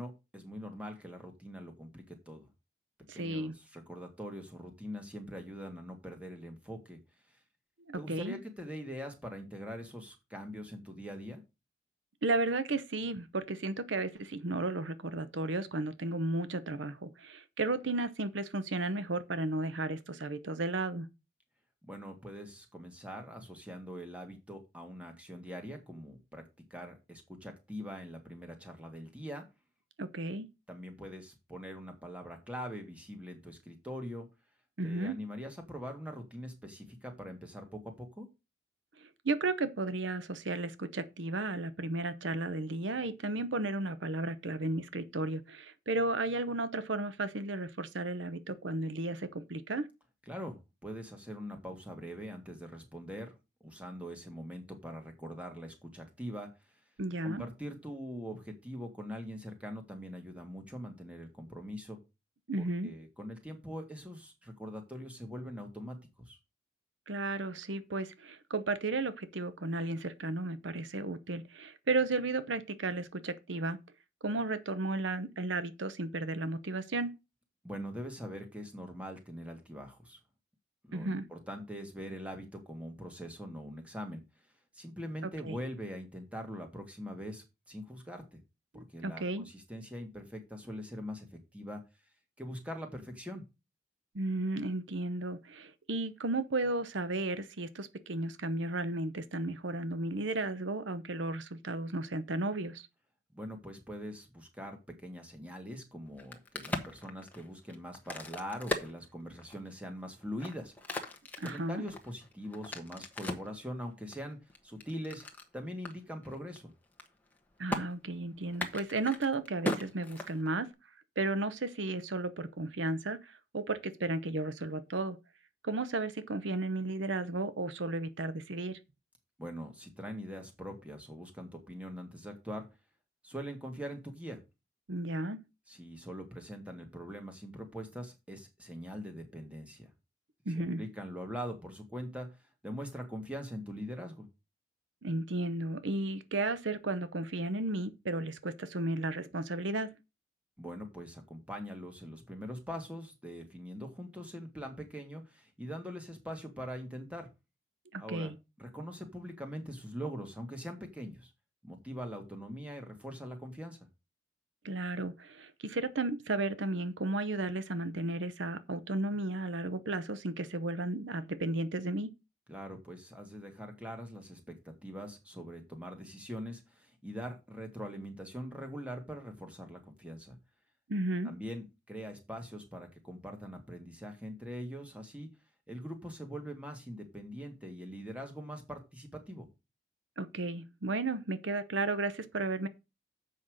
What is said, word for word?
No, es muy normal que la rutina lo complique todo. Sí, Pequeños recordatorios o rutinas siempre ayudan a no perder el enfoque. ¿Te ok. gustaría que te dé ideas para integrar esos cambios en tu día a día? La verdad que sí, porque siento que a veces ignoro los recordatorios cuando tengo mucho trabajo. ¿Qué rutinas simples funcionan mejor para no dejar estos hábitos de lado? Bueno, puedes comenzar asociando el hábito a una acción diaria, como practicar escucha activa en la primera charla del día. Ok. También puedes poner una palabra clave visible en tu escritorio. ¿Te Ujú. animarías a probar una rutina específica para empezar poco a poco? Yo creo que podría asociar la escucha activa a la primera charla del día y también poner una palabra clave en mi escritorio. Pero ¿hay alguna otra forma fácil de reforzar el hábito cuando el día se complica? Claro, puedes hacer una pausa breve antes de responder, usando ese momento para recordar la escucha activa. Ya. Compartir tu objetivo con alguien cercano también ayuda mucho a mantener el compromiso, Ujú. porque con el tiempo esos recordatorios se vuelven automáticos. Claro, sí, pues compartir el objetivo con alguien cercano me parece útil, pero si olvido practicar la escucha activa, ¿cómo retomo el, há- el hábito sin perder la motivación? Bueno, debes saber que es normal tener altibajos. Lo Ujú. importante es ver el hábito como un proceso, no un examen. Simplemente Ok, vuelve a intentarlo la próxima vez sin juzgarte, porque ok. la consistencia imperfecta suele ser más efectiva que buscar la perfección. Mm, entiendo. ¿Y cómo puedo saber si estos pequeños cambios realmente están mejorando mi liderazgo, aunque los resultados no sean tan obvios? Bueno, pues puedes buscar pequeñas señales como que las personas te busquen más para hablar o que las conversaciones sean más fluidas. Ajá. Comentarios positivos o más colaboración, aunque sean sutiles, también indican progreso. Ah, ok, entiendo. Pues he notado que a veces me buscan más, pero no sé si es solo por confianza o porque esperan que yo resuelva todo. ¿Cómo saber si confían en mi liderazgo o solo evitar decidir? Bueno, si traen ideas propias o buscan tu opinión antes de actuar, suelen confiar en tu guía. Ya. Si solo presentan el problema sin propuestas, es señal de dependencia. Si Ujú. aplican lo hablado por su cuenta, demuestra confianza en tu liderazgo. Entiendo. ¿Y qué hacer cuando confían en mí, pero les cuesta asumir la responsabilidad? Bueno, pues acompáñalos en los primeros pasos, definiendo juntos el plan pequeño y dándoles espacio para intentar. Ok. Ahora, reconoce públicamente sus logros, aunque sean pequeños. Motiva la autonomía y refuerza la confianza. Claro. Quisiera tam- saber también cómo ayudarles a mantener esa autonomía a largo plazo sin que se vuelvan ah, dependientes de mí. Claro, pues has de dejar claras las expectativas sobre tomar decisiones y dar retroalimentación regular para reforzar la confianza. Ujú. También crea espacios para que compartan aprendizaje entre ellos, así el grupo se vuelve más independiente y el liderazgo más participativo. Ok. Bueno, me queda claro. Gracias por haberme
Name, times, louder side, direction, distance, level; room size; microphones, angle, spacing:
voice 1, 0.0-2.5 3.1-7.0 7.3-7.4 7.9-11.4 21.8-26.4 26.7-29.5 30.7-34.3 34.8-38.3 50.3-53.3 53.6-56.7 57.2-62.0 62.6-66.4 77.6-80.2 80.9-84.2 84.7-88.4 88.7-91.8 92.4-93.5 103.3-110.7 111.4-114.4 114.6-115.2 115.5-116.7 129.4-132.7 133.2-134.4 135.7-139.9 140.6-142.3 142.6-144.3 150.6-157.3 158.0-158.3 158.6-161.3 161.6-163.8 172.5-180.4 181.2-185.3 185.7-189.5, equal, 5° right, 1.9 m, -43 dB
voice 2, 3.1-3.5 7.9-8.4 12.2-21.1 30.0-30.5 34.8-35.2 39.0-49.9 57.0-57.4 62.5-62.9 67.1-73.8 74.2-77.1 80.9-81.3 85.4-85.6 88.7-89.5 94.1-102.9 111.4-111.8 117.6-120.7 121.2-125.2 125.6-128.8 134.9-135.4 140.5-140.8 145.0-149.9 157.9-158.4 164.6-172.1 180.9-181.3 190.2-192.7, right 2 dB, 80° right, 0.8 m, -34 dB
Crack, 106.1-109.7 110.2-113.5 114.1-115.5 115.8-115.9 116.2-116.6 116.8-117.4 117.7-117.8 118.5-120.7, left 1 dB, 10° left, 1.2 m, -38 dB
7.7 x 5.6 x 6.4 m
head